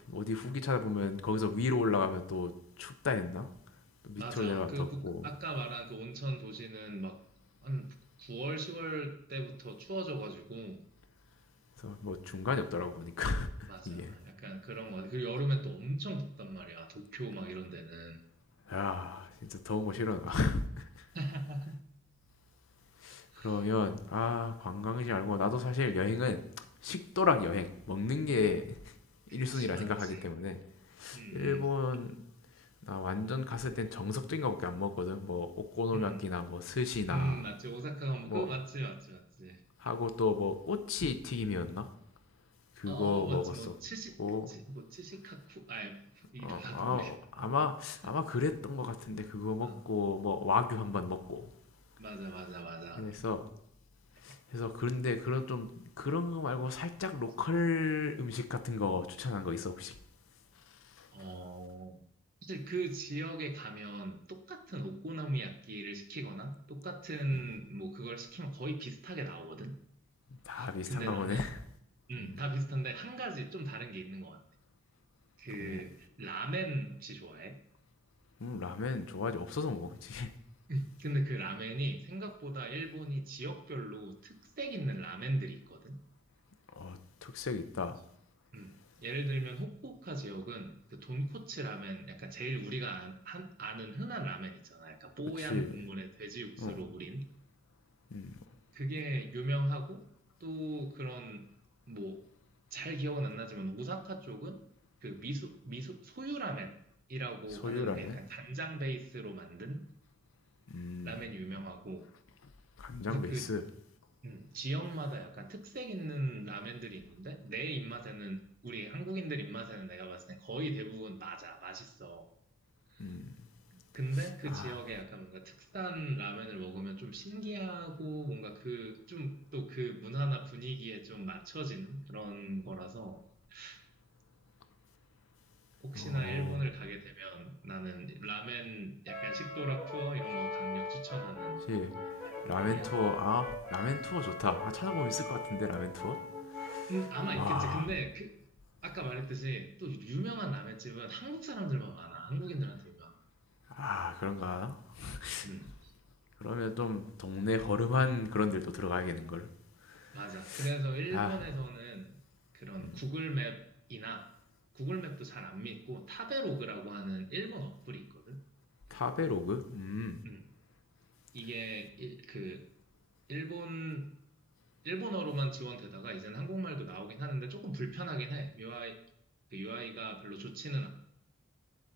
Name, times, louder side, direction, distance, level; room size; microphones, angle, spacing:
voice 1, 0.1-2.5 2.8-3.5 4.0-5.3 11.8-14.1 18.7-21.1 23.0-28.9 29.3-30.6 30.9-32.2 32.8-37.4 38.3-38.5 39.8-41.9 42.8-43.7 44.2-44.5 46.4-51.5 53.0-53.5 54.2-59.9 61.0-61.3 70.5-71.6 72.2-72.4 75.6-75.8 78.4-80.3 86.8-88.0 95.5-95.7 96.6-96.8 98.1-98.3 107.6-108.2 110.7-111.1 112.8-113.6 123.0-123.3 124.2-124.8 135.9-136.6 141.7-141.9 142.2-146.2 146.6-146.9 147.3-147.9 153.7-155.5 156.4-159.5 159.8-160.2 160.4-160.7 161.1-161.4 162.8-163.0 168.9-170.2, left 4 dB, 70° left, 0.5 m, -34 dB
voice 2, 4.2-7.2 7.6-10.8 13.7-18.2 21.1-21.8 23.3-23.6 29.5-30.2 31.1-31.6 35.9-36.2 37.1-39.6 42.9-44.2 44.5-47.1 47.4-47.5 49.6-49.8 52.0-53.1 61.1-62.0 62.4-69.7 70.5-71.5 72.1-74.4 75.4-77.6 80.7-86.0 88.5-97.2 98.7-100.1 100.4-101.5 101.9-102.2 102.7-104.6 105.0-106.8 107.1-109.8 111.0-112.1 113.1-113.5 114.2-122.3 122.9-123.1 123.7-133.2 133.5-133.9 135.8-141.6 142.4-142.9 146.9-148.3 148.8-153.1 155.4-155.9 160.1-162.2 162.5-164.3 164.7-168.4 170.2-170.5 171.3-172.7 173.3-174.1 174.8-179.0 179.5-180.9, right 2 dB, 40° right, 0.7 m, -39 dB
Brass instrument, 139.1-147.6, left 3 dB, ahead, 2.5 m, -40 dB
8.5 x 7.7 x 2.6 m
head